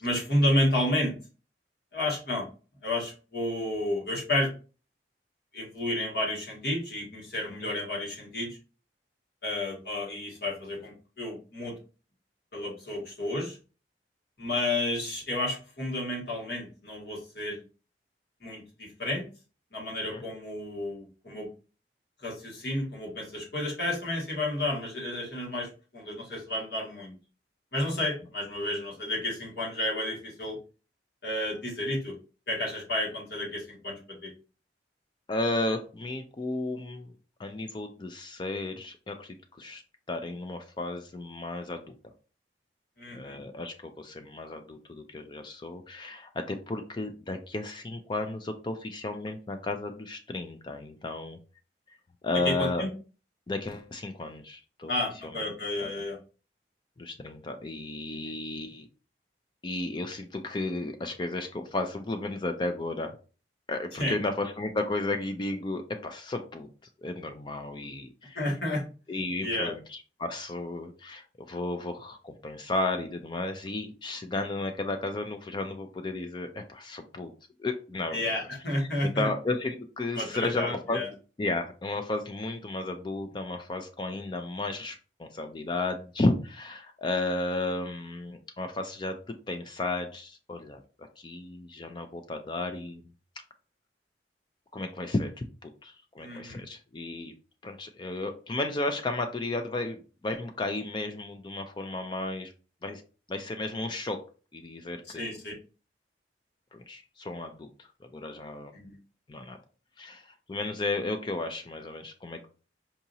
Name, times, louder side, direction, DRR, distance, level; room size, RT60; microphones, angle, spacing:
voice 1, 0.0-1.1 1.9-2.5 2.8-4.5 5.5-8.6 9.4-11.8 12.5-13.6 14.4-17.6 18.4-19.2 19.7-21.5 22.2-27.1 27.7-30.6 31.2-32.2 32.5-34.3 43.0-43.4 52.4-52.9 54.9-56.2 64.0-64.2 68.4-68.8 69.4-69.7 78.1-79.3 80.2-81.1 96.2-96.6 105.1-105.5 108.7-109.0, left 1 dB, 65° left, -3 dB, 1.8 m, -31 dB
voice 2, 35.3-37.1 37.4-39.8 40.1-41.9 43.1-51.4 52.2-52.8 53.5-54.9 55.2-55.5 55.8-55.9 57.0-58.9 59.6-63.1 63.7-66.7 67.0-68.4 69.1-77.3 77.6-78.3 79.0-81.0 81.4-89.2 89.5-90.8 91.2-93.0 94.7-97.3 97.6-102.5 102.8-103.0 103.3-104.2 104.5-105.3 106.7-108.7 109.3-109.6 110.0-112.5, left 2 dB, 25° left, 6 dB, 0.4 m, -33 dB
4.7 x 2.8 x 2.7 m, 0.36 s
head